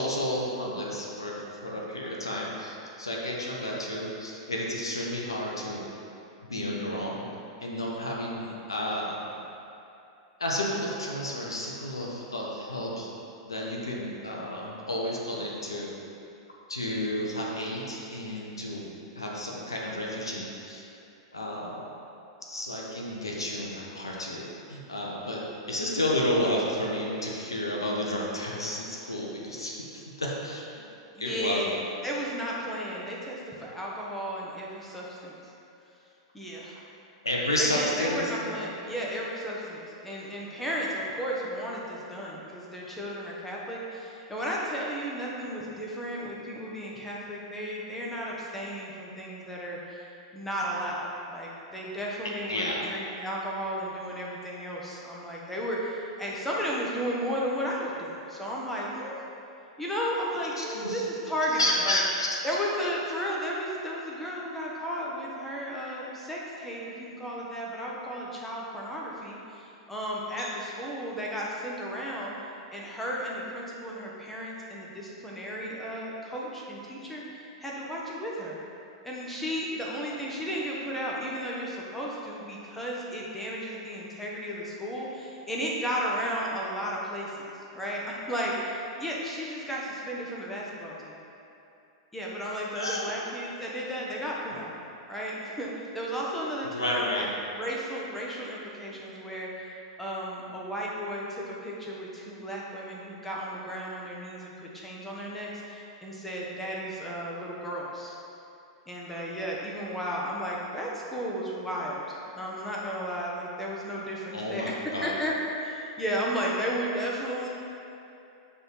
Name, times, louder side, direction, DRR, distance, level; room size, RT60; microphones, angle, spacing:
voice 1, 0.0-1.4 1.6-5.8 6.5-7.2 7.6-9.3 10.4-13.1 13.5-15.9 16.7-20.8 21.3-21.9 22.5-30.7 31.2-31.7 37.2-38.3 52.5-53.0 60.6-61.0 61.5-62.9 70.4-70.5 92.7-93.2 96.6-97.3 114.3-115.2, left 1 dB, 80° left, -2 dB, 1.0 m, -31 dB
voice 2, 31.1-31.7 32.0-35.3 36.3-36.8 37.6-50.1 50.3-59.2 59.8-62.0 62.4-72.4 72.7-78.6 79.0-91.2 92.1-94.7 95.1-97.3 97.5-108.1 108.9-114.7 115.0-115.3 115.6-117.5, equal, 5° left, -4 dB, 1.1 m, -34 dB
8.0 x 3.8 x 4.6 m, 2.7 s
figure-of-eight pair, 95°, 2 cm